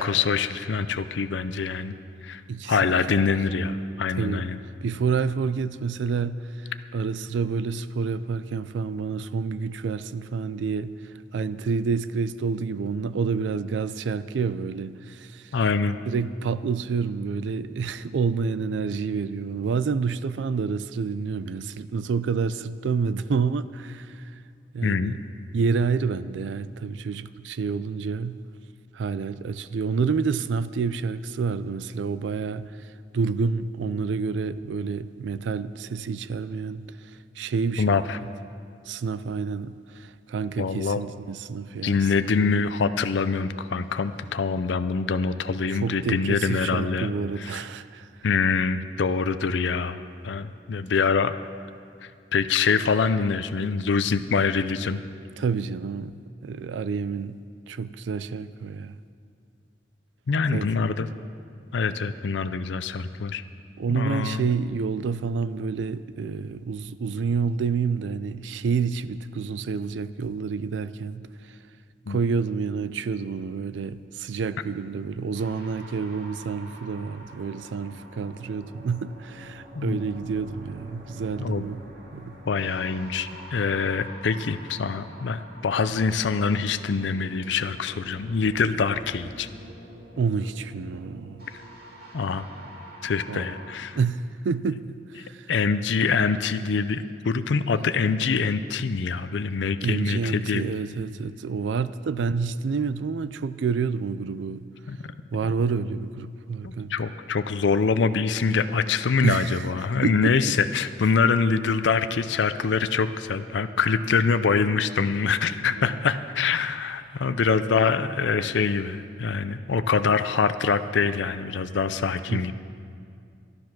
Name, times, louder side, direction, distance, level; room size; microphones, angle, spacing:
voice 1, 0.0-1.9 2.2-4.6 15.5-16.0 24.8-25.2 37.8-38.2 40.6-41.0 41.8-47.1 47.4-47.6 48.2-51.3 52.0-55.0 60.3-61.1 61.7-63.4 63.9-64.5 72.1-72.2 79.8-80.0 81.4-81.7 82.5-89.5 92.1-92.5 93.0-94.0 95.5-100.7 104.9-105.0 106.6-122.5, left 5 dB, 75° left, 0.5 m, -25 dB
voice 2, 2.5-3.1 4.1-4.5 4.8-15.6 16.1-24.4 24.7-25.2 25.5-28.4 28.9-38.0 38.9-42.3 45.7-48.3 55.4-56.1 56.4-57.4 57.7-59.0 60.5-60.9 63.8-71.6 72.1-81.8 82.1-82.4 90.2-91.4 93.3-93.6 93.9-95.5 99.8-104.6 105.3-106.9 109.2-109.7 110.0-110.5 115.6-116.0 122.3-122.5, right 5 dB, 80° right, 0.4 m, -28 dB
sound 1, 75.3-93.7, right 1 dB, 60° right, 2.1 m, -46 dB
12.5 x 11.5 x 6.0 m
head